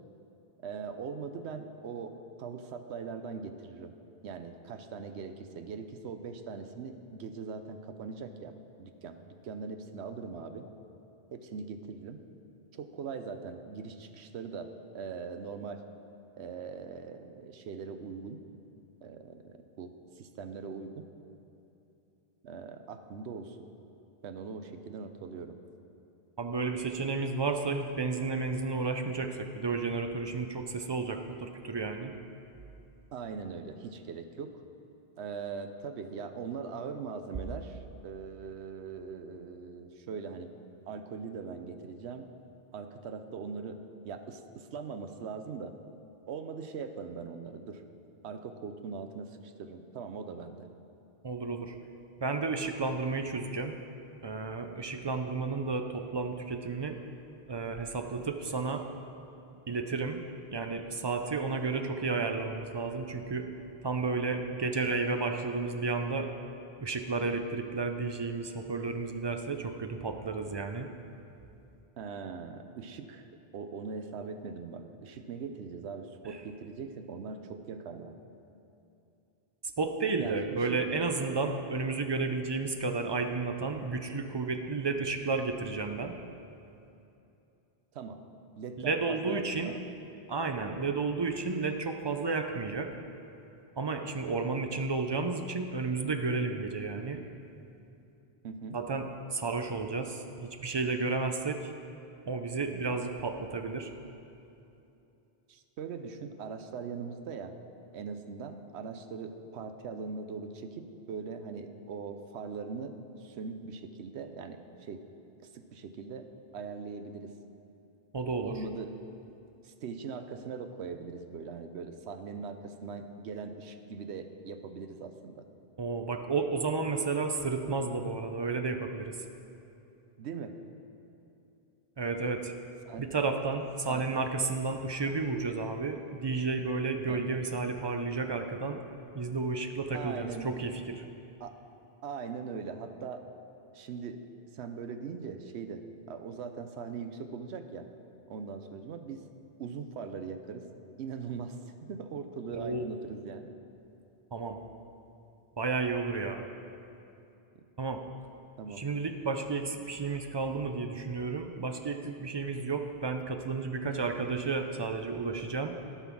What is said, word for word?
Ee, olmadı ben o power supply'lardan getiririm. Yani kaç tane gerekirse. Gerekirse o beş tanesini gece zaten kapanacak ya dükkan. Dükkandan hepsini alırım abi. Hepsini getiririm. Çok kolay zaten. Giriş çıkışları da e, normal e, şeylere uygun. E, bu sistemlere uygun. E, aklında olsun. Ben onu o şekilde not alıyorum. Abi böyle bir seçeneğimiz varsa hiç benzinle benzinle uğraşmayacaksak, bir de o jeneratörü şimdi çok sesli olacak patır kütür yani. Aynen öyle. Hiç gerek yok. Ee, tabii ya onlar ağır malzemeler. Ee, şöyle hani alkollü de ben getireceğim. Arka tarafta onları ya ıs, ıslanmaması lazım da. Olmadı şey yaparım ben onları. Dur. Arka koltuğun altına sıkıştırırım. Tamam o da bende. Olur olur. Ben de ışıklandırmayı çözeceğim. Ee, ışıklandırmanın da toplam tüketimini e, hesaplatıp sana iletirim. Yani saati ona göre çok iyi ayarlamamız lazım. Çünkü tam böyle gece rave'e başladığımız bir anda ışıklar, elektrikler, D J'imiz, hoparlörümüz giderse çok kötü patlarız yani. Ha, ışık, o, onu hesap etmedim bak. Işık ne getireceğiz abi? Spot getireceksek onlar çok yakarlar. Spot değil de böyle en azından önümüzü görebileceğimiz kadar aydınlatan güçlü, kuvvetli led ışıklar getireceğim ben. Tamam. led, led olduğu için, aynen led olduğu için led çok fazla yakmayacak. Ama şimdi ormanın içinde olacağımız için önümüzü de görelim gece yani. Hı hı. Zaten sarhoş olacağız. Hiçbir şey de göremezsek o bizi birazcık patlatabilir. Şöyle düşün, araçlar yanımızda ya, en azından araçları parti alanına doğru çekip böyle hani o farlarını sönük bir şekilde yani şey kısık bir şekilde ayarlayabiliriz. O da olur. Olmadı stage'in arkasına da koyabiliriz böyle hani böyle sahnenin arkasından gelen ışık gibi de yapabiliriz aslında. Oo, bak o, o zaman mesela sırıtmaz da bu arada öyle de yapabiliriz. Değil mi? Evet evet. Bir taraftan sahnenin arkasından ışığı bir vuracağız abi. D J böyle gölge misali parlayacak arkadan. Biz de o ışıkla takılacağız. Aynen. Çok iyi fikir. A Aynen öyle. Hatta şimdi sen böyle deyince şeyde o zaten sahne yüksek olacak ya. Ondan sonra biz uzun farları yakarız. İnanılmaz. Ortalığı aydınlatırız yani. Tamam. Bayağı iyi olur ya. Tamam. Tamam. Şimdilik başka eksik bir şeyimiz kaldı mı diye düşünüyorum. Başka eksik bir şeyimiz yok. Ben katılımcı birkaç arkadaşa sadece ulaşacağım.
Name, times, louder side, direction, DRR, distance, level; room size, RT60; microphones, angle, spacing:
voice 1, 0.6-3.9 4.2-10.7 11.3-12.2 12.7-15.8 16.4-18.4 19.0-21.1 22.4-23.6 24.2-25.6 33.1-34.6 35.2-40.5 40.9-42.3 42.7-45.7 46.3-47.8 48.2-50.7 72.0-73.3 73.5-78.2 80.2-80.9 87.9-88.2 88.6-89.8 98.4-98.8 105.5-107.5 107.9-115.0 115.5-116.3 116.5-117.3 118.4-119.0 119.6-125.5 130.2-130.5 132.9-133.0 133.9-134.1 137.1-137.4 139.9-140.5 141.4-141.5 142.0-143.2 143.7-144.2 144.5-147.9 148.3-149.2 149.6-150.7 151.0-153.5 158.6-158.8, right 5 dB, 90° right, 8 dB, 0.9 m, -41 dB
voice 2, 26.4-32.1 51.2-51.8 52.2-53.8 54.2-57.0 57.5-58.8 59.7-60.2 60.5-63.5 63.8-66.3 66.8-70.9 76.3-76.4 79.8-86.2 88.8-89.7 90.3-92.9 93.8-97.2 98.7-99.1 99.3-101.7 102.3-103.9 118.1-118.5 125.8-129.2 132.0-132.5 133.0-138.8 139.1-141.0 152.5-152.8 154.3-154.6 155.6-156.4 157.8-158.0 158.8-165.8, right 4 dB, 40° right, 6 dB, 0.4 m, -32 dB
13.0 x 5.8 x 5.9 m, 2.8 s
omnidirectional pair, 1.1 m